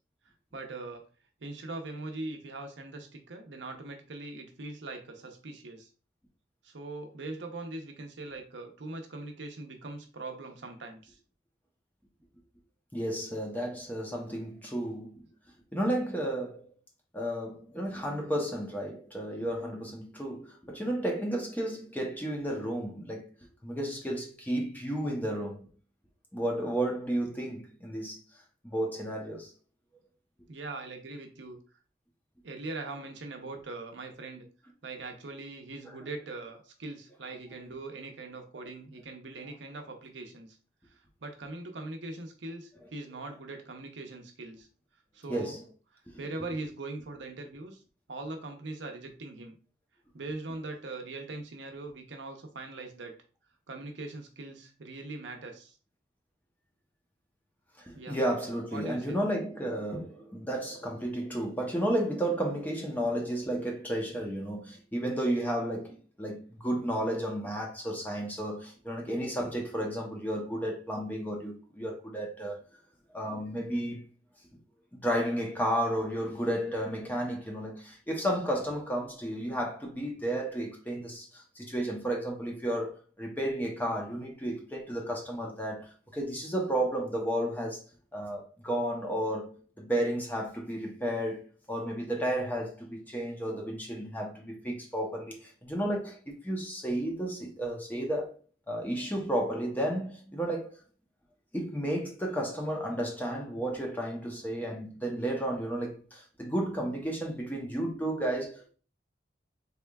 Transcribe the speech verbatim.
But uh, instead of emoji, if you have sent the sticker, then automatically it feels like uh, suspicious. So based upon this, we can say like uh, too much communication becomes problem sometimes. Yes, uh, that's uh, something true. You know, like, uh, uh, you know, like one hundred percent right. Uh, you are one hundred percent true. But you know, technical skills get you in the room. Like, communication skills keep you in the room. What What do you think in these both scenarios? Yeah, I'll agree with you. Earlier I have mentioned about uh, my friend, like actually he's good at uh, skills, like he can do any kind of coding, he can build any kind of applications. But coming to communication skills, he is not good at communication skills. So Yes. wherever he is going for the interviews, all the companies are rejecting him. Based on that uh, real time scenario, we can also finalize that communication skills really matters. Yeah, Yeah, what absolutely. do you And you say? know, like, uh, that's completely true. But you know, like, without communication, knowledge is like a treasure, you know, even though you have like, like good knowledge on maths or science or, you know, like any subject, for example, you are good at plumbing or you, you are good at uh, um, maybe driving a car or you're good at uh, mechanic, you know, like if some customer comes to you, you have to be there to explain this situation. For example, if you're repairing a car, you need to explain to the customer that okay, this is the problem, the valve has uh, gone, or the bearings have to be repaired, or maybe the tire has to be changed, or the windshield have to be fixed properly. And you know, like if you say the si- uh, say the uh, issue properly, then you know, like it makes the customer understand what you're trying to say. And then later on, you know, like the good communication between you two guys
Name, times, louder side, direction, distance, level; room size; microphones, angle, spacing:
voice 1, 0.5-1.0 1.4-5.9 6.6-11.2 30.5-31.6 32.4-34.5 34.8-40.6 41.2-44.7 45.1-45.6 46.2-47.8 48.1-49.5 50.1-53.1 53.7-55.7 57.9-58.2 58.7-59.2, right 2 dB, 80° right, 0.7 m, -41 dB
voice 2, 12.9-15.1 15.7-16.7 17.1-23.3 23.6-25.7 26.3-28.2 28.6-29.5 45.3-45.7 57.8-72.6 73.1-74.0 74.9-87.8 88.1-96.2 96.4-98.4 98.7-100.7 101.5-108.7, right 1 dB, 10° left, 0.7 m, -32 dB
3.6 x 3.4 x 2.2 m
head